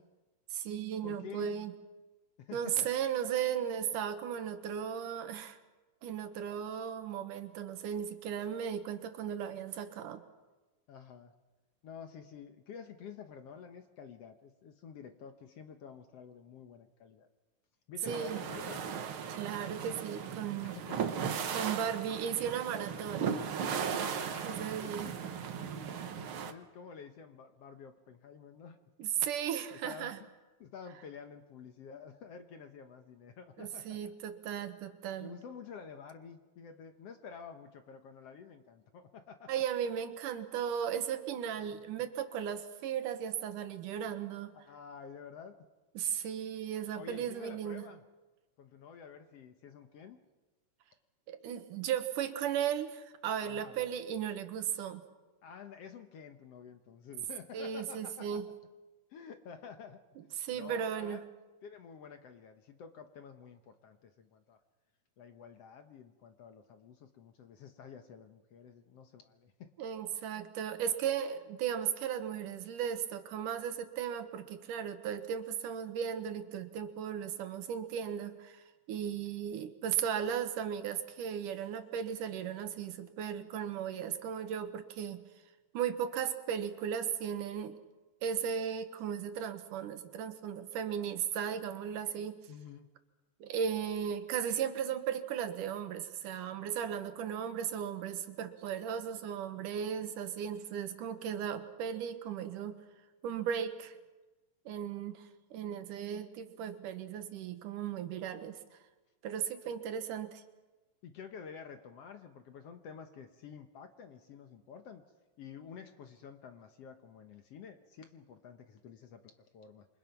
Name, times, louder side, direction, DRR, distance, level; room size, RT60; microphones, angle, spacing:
voice 1, 0.5-1.7 2.5-5.6 6.0-10.2 18.1-18.4 19.3-20.8 21.5-23.7 24.4-25.1 29.0-30.2 33.6-35.3 39.5-44.6 46.0-47.9 51.3-55.0 57.5-58.5 60.4-61.2 69.8-85.2 85.7-87.8 88.2-92.4 93.4-102.8 103.2-104.0 104.7-108.6 109.2-110.4, right 8 dB, 80° right, 9 dB, 2.9 m, -36 dB
voice 2, 1.0-1.6 2.4-2.9 10.9-11.3 11.8-17.3 17.9-18.8 20.6-21.0 23.7-25.2 25.6-28.8 29.7-30.3 30.6-34.1 35.2-39.5 41.6-41.8 44.5-45.5 46.1-46.3 47.0-48.0 48.6-50.2 53.5-53.9 55.4-58.3 59.1-61.2 61.6-64.6 65.2-69.7 92.5-92.9 111.0-115.0 115.4-119.9, left 6 dB, 65° left, 7 dB, 1.8 m, -50 dB
sound 1, 18.1-26.5, right 7 dB, 55° right, 1.6 m, -37 dB
28.0 x 25.0 x 5.9 m, 1.2 s
omnidirectional pair, 3.7 m